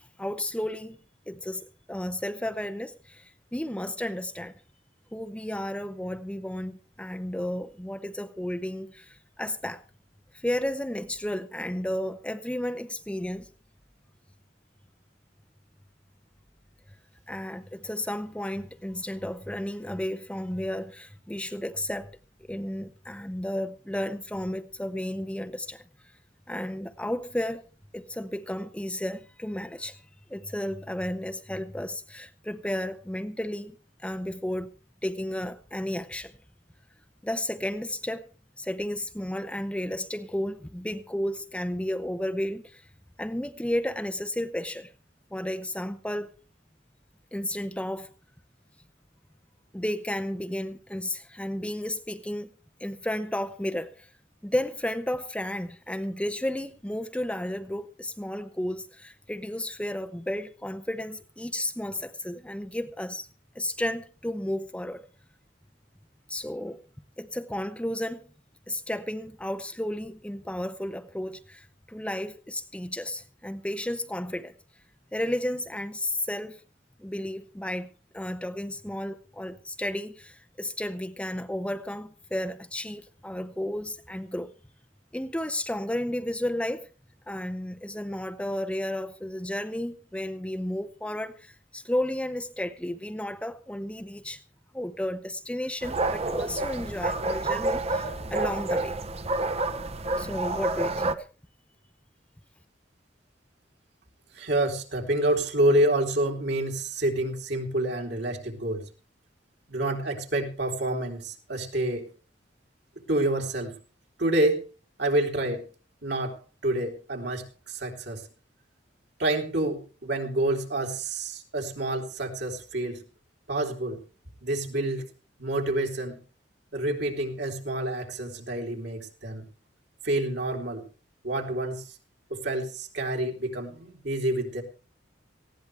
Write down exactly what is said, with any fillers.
out slowly. It's a uh, self awareness. We must understand who we are, uh, what we want, and uh, what is uh, holding us back. Fear is a natural, and uh, everyone experience, and it's a some point instead of running away from where we should accept in and uh, learn from it. So when we understand and out where it's a become easier to manage. It's self awareness help us prepare mentally uh, before taking uh, any action. The second step, setting a small and realistic goal. Big goals can be overwhelmed and may create an unnecessary pressure. For example, instead of they can begin and, s- and being speaking in front of mirror, then front of friend, and gradually move to larger group. Small goals reduce fear of build confidence. Each small success and give us strength to move forward. So it's a conclusion. Stepping out slowly in powerful approach to life is teaches and patience, confidence, religions, and self belief. By uh, talking small or steady step, we can overcome fear, achieve our goals, and grow into a stronger individual life. And is a not a rare of the journey. When we move forward slowly and steadily, we not uh, only reach outer destination but also enjoy our journey along the way. So what do you think? Yeah, stepping out slowly also means setting simple and realistic goals. Do not expect performance, a stay to yourself. Today, I will try. Not today, I must success. Trying to when goals are s- a small success feels possible. This builds motivation. Repeating a small actions daily makes them feel normal. What once felt scary become easy with them.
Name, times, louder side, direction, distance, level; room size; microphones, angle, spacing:
voice 1, 0.2-1.0 1.3-4.5 5.1-9.8 10.3-13.5 17.3-22.1 22.5-25.8 26.5-27.6 27.9-30.0 30.3-33.8 34.0-34.7 35.0-36.3 37.2-38.3 38.6-42.8 43.2-44.9 45.3-46.3 47.3-48.1 49.7-52.5 52.8-54.1 54.4-63.3 63.5-65.0 66.3-66.8 67.2-68.2 68.7-74.5 75.1-76.6 77.0-77.9 78.1-84.5 85.1-86.9 87.3-94.4 94.7-99.0 100.2-101.3, left 1 dB, 5° left, 0.8 m, -33 dB
sound 1, 95.8-101.1, right 2 dB, 35° right, 0.9 m, -29 dB
voice 2, 104.3-108.9 109.7-112.1 113.1-113.8 114.2-114.6 115.0-115.7 116.0-118.3 119.2-123.0 123.5-124.0 124.4-125.0 125.4-126.2 126.7-129.4 130.0-130.9 131.2-131.9 132.3-134.6, right 1 dB, 65° right, 3.4 m, -28 dB
19.0 x 16.0 x 3.3 m
head